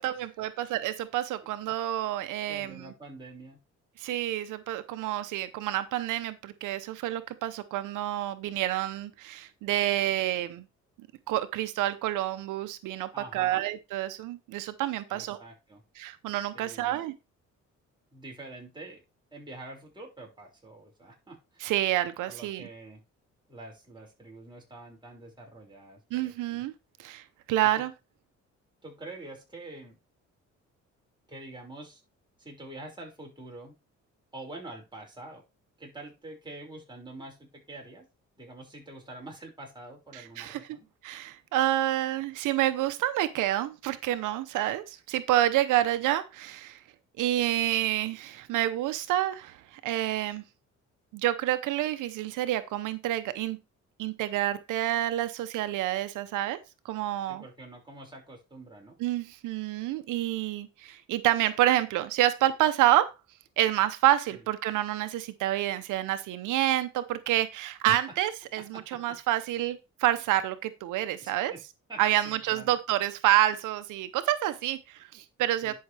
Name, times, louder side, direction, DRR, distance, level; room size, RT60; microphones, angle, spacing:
voice 1, 0.0-2.9 4.0-10.6 11.3-15.4 16.0-17.1 21.6-22.6 26.1-26.7 27.0-27.9 40.1-40.6 41.0-46.8 47.2-50.4 51.1-53.6 54.0-56.6 56.8-57.4 59.0-63.1 63.6-71.5 72.0-75.7, right 14 dB, 90° right, 11 dB, 0.8 m, -28 dB
voice 2, 2.5-3.6 13.1-13.7 15.1-15.8 16.5-17.0 18.1-19.0 19.3-21.6 22.3-23.0 23.5-26.6 27.8-27.9 28.8-30.0 31.3-32.0 32.4-33.7 34.3-35.4 35.8-38.1 38.4-40.9 57.3-59.0 64.3-64.4 68.7-69.2 71.2-71.6 71.9-72.8 75.6-75.8, right 2 dB, 15° right, 0 dB, 5.6 m, -46 dB
11.0 x 5.7 x 3.4 m, 0.26 s
cardioid pair, 90°, 30 cm